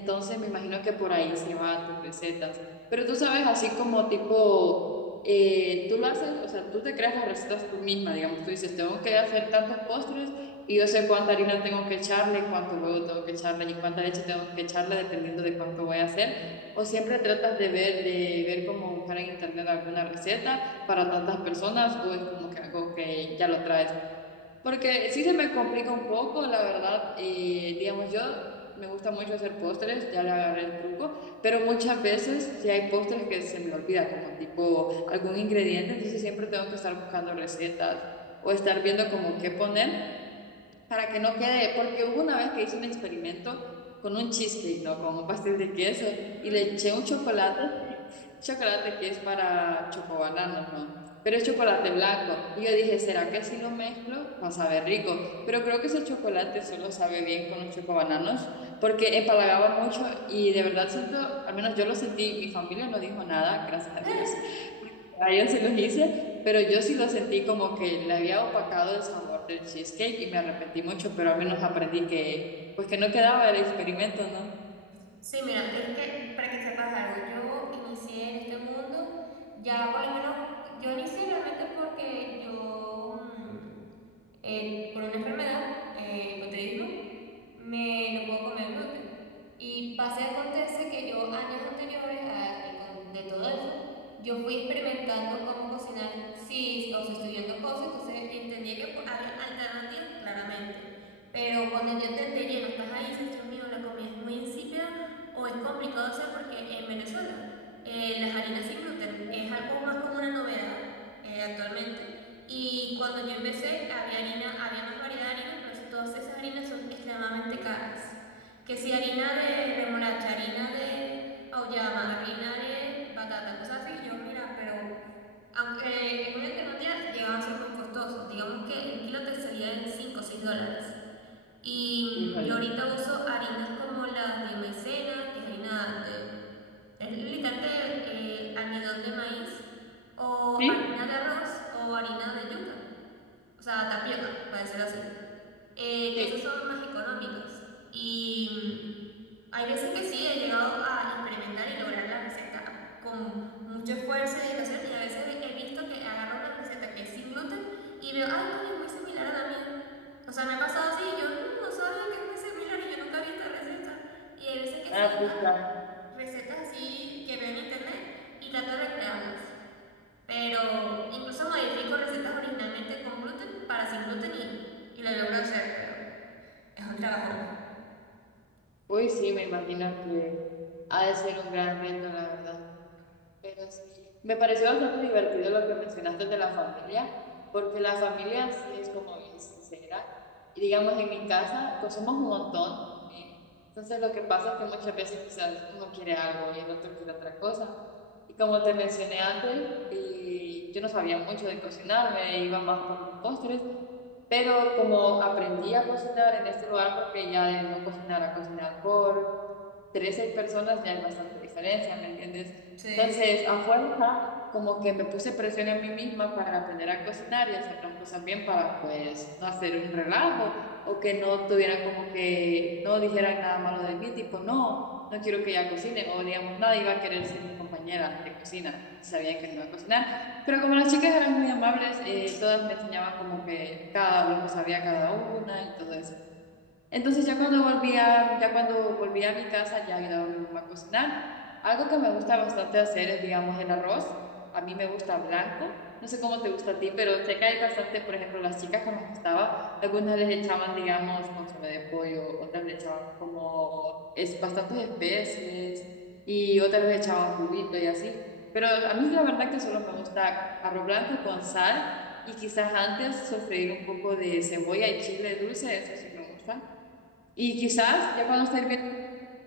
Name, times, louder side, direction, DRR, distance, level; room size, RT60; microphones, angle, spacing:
voice 1, 0.0-2.6 2.9-4.8 5.2-16.5 16.7-24.0 24.6-28.4 28.8-38.0 38.4-40.0 40.9-43.7 44.0-50.9 51.2-64.0 64.5-72.5 72.8-74.5 109.3-109.4 132.2-132.6 140.6-140.9 146.1-146.4 164.9-165.6 178.9-180.4 180.9-182.6 183.4-183.8 184.2-187.1 187.5-190.1 190.6-192.8 193.1-193.3 193.8-197.8 198.4-203.7 204.3-209.4 209.9-212.5 213.0-236.0 236.9-241.2 241.6-244.1 244.5-245.8 246.0-255.8 256.3-258.2 258.5-261.9 262.2-266.6 267.4-268.8, left 2 dB, 40° left, 4 dB, 1.8 m, -28 dB
voice 2, 64.0-64.4 75.2-79.1 79.6-83.7 84.4-86.9 87.6-89.1 89.6-93.8 94.2-100.9 101.3-107.5 107.8-110.8 111.2-112.1 112.5-118.0 118.4-121.2 121.5-124.9 125.5-130.8 131.6-136.3 137.0-139.5 140.2-142.8 143.6-145.1 145.8-147.5 147.9-148.8 149.5-152.8 153.0-159.7 160.3-164.0 164.4-165.3 166.1-168.0 168.4-169.4 170.3-174.6 175.0-176.0 176.8-177.5 212.8-213.1 246.2-246.3, right 2 dB, 90° right, 3 dB, 5.6 m, -33 dB
28.5 x 20.5 x 8.5 m, 2.2 s
head